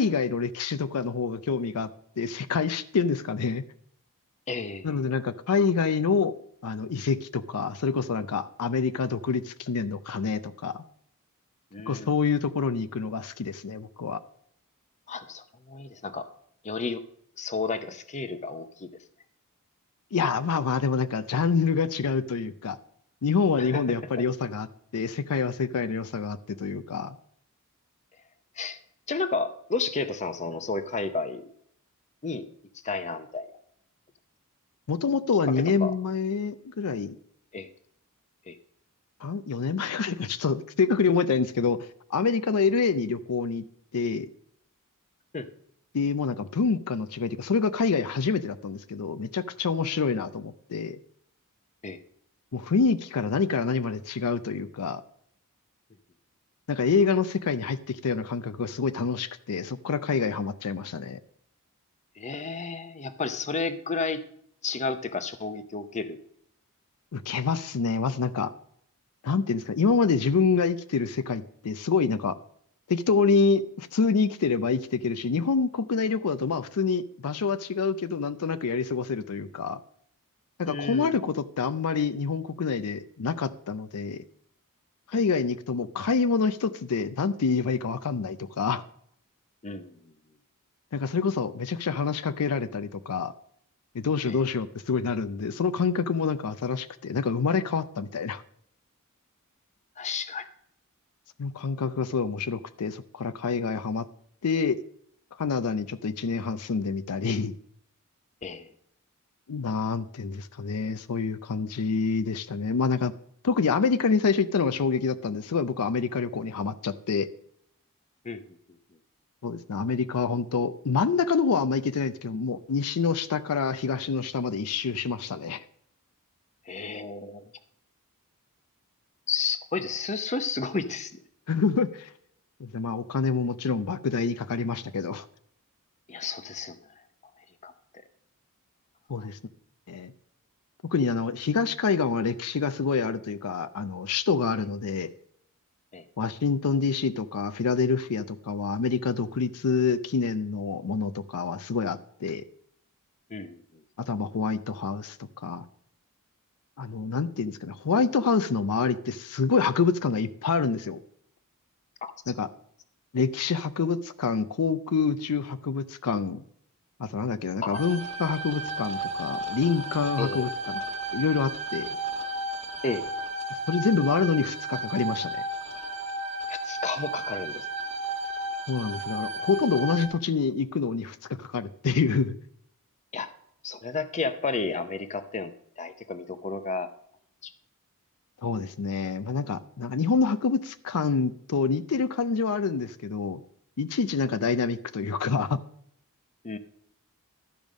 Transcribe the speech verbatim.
海外の歴史とかの方が興味があって、世界史っていうんですかね。ええなのでなんか海外の、あの遺跡とか、それこそなんかアメリカ独立記念の鐘とか、結構うん。そういうところに行くのが好きですね、僕は。あ、でもそれもいいです。なんか、より壮大というかスケールが大きいですいや、まあまあ、でもなんかジャンルが違うというか、日本は日本でやっぱりね。良さがあって、世界は世界の良さがあってというか、ちなみになんか、どうしてケイトさんはその、そういう海外に行きたいな、みたいなもともとはきっかけと2か、年前ぐらい、え、え、さん、よねんまえぐらいかちょっと正確に覚えてないんですけど、アメリカの エルエー に旅行に行って、うん。で、もうなんか文化の違いというか、それが海外初めてだったんですけど、めちゃくちゃ面白いなと思って、え、もう雰囲気から何から何まで違うというか、うんうんなんか映画の世界に入ってきたような感覚がすごい楽しくて、そこから海外ハマっちゃいましたね。ええやっぱりそれぐらい違うっていうか衝撃を受ける。受けますね。まずなんか、なんていうんですか、今まで自分が生きてる世界ってすごいなんか、適当に普通に生きてれば生きていけるし、日本国内旅行だとまあ普通に場所は違うけど、なんとなくやり過ごせるというか、なんうか困るこん。とってあんまり日本国内でなかったので、海外に行くともう買い物一つでなんて言えばいいかわかんないとか、うん。なんかそれこそめちゃくちゃ話しかけられたりとか、えどうしようどうしえようってすごいなるんで、その感覚もなんか新しくて、なんか生まれ変わったみたいな。確かその感覚がすごい面白くて、そこから海外ハマって、カナダにちょっといちねんはん住んでみたり、に。えなんていうんですかね、そういう感じでしたね。まあなんか、特にアメリカに最初行ったのが衝撃だったんですごい僕はアメリカ旅行にハマっちゃって、えうん。うん。うん。そうですね、アメリカは本当、真ん中の方はあんま行けてないんですけど、もう西の下から東の下まで一周しましたね。ええすごいです。そそれすごいですね。そうですねまあお金ももちろん莫大にかかりましたけど、いや、そうですよね。アメリカって。そうですね。えー特にあの、東海岸は歴史がすごいあるというか、あの、首都があるので、えワシントン ディーシー とかフィラデルフィアとかはアメリカ独立記念のものとかはすごいあって、うん。あとはまあホワイトハウスとか、あの、なんていうんですかね、ホワイトハウスの周りってすごい博物館がいっぱいあるんですよ。あ、そう。なんか、歴史博物館、航空宇宙博物館、あとなんだっけな、なんか文化博物館とか、林間博物館とえか、いろいろあって、ええそれ全部回るのにふつかかかかりましたね。ふつかもかかるんですね。そうなんです。だから、ほとんど同じ土地に行くのにふつかかかかるっていう。いや、それだけやっぱりアメリカっていうの大というか見どころが、そうですね。まあなんか、なんか日本の博物館と似てる感じはあるんですけど、いちいちなんかダイナミックというか、うん。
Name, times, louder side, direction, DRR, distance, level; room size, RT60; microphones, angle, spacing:
voice 1, 0.0-1.9 2.2-3.6 4.8-6.3 6.6-10.8 11.9-14.2 20.1-22.8 23.2-24.7 24.9-27.2 34.9-37.2 39.2-43.6 43.9-44.3 45.9-51.0 52.5-55.0 56.7-61.2 67.1-68.5 69.2-72.4 72.9-79.8 80.6-84.2 85.1-88.8 90.9-93.3 93.9-98.4 101.4-104.1 104.4-104.8 105.4-107.5 109.5-113.1 113.4-117.3 119.4-125.6 131.5-132.1 132.6-135.2 139.1-139.4 139.9-140.1 140.9-145.1 146.2-152.4 154.1-155.6 156.8-161.0 162.3-162.5 163.1-166.4 167.0-170.8 171.1-171.9 173.7-175.4 178.7-182.4 188.4-193.4 193.8-195.6, left 5 dB, 85° left, 13 dB, 0.5 m, -27 dB
voice 2, 4.5-5.0 11.7-12.1 15.1-16.3 16.6-17.0 17.4-18.9 23.6-23.8 28.6-28.8 29.1-31.5 32.2-32.4 32.8-33.5 35.8-35.9 37.5-37.7 38.5-38.6 45.3-45.5 51.8-52.0 62.2-64.2 64.6-66.2 80.7-81.1 85.1-85.2 89.6-90.0 94.2-94.4 100.0-100.5 108.4-108.7 118.2-118.4 126.7-127.4 129.3-131.1 136.1-136.8 137.6-137.7 139.2-139.3 145.9-146.0 153.3-153.6 162.0-162.1 167.6-167.8 170.2-170.5 172.8-173.0 176.5-177.7 183.1-183.3 183.6-185.5 185.8-186.9 187.4-187.5 196.4-196.6, left 4 dB, 30° left, 11 dB, 0.7 m, -32 dB
sound 1, 167.7-180.1, right 1 dB, 30° right, 1.6 m, -33 dB
12.5 x 5.3 x 6.2 m, 0.67 s
head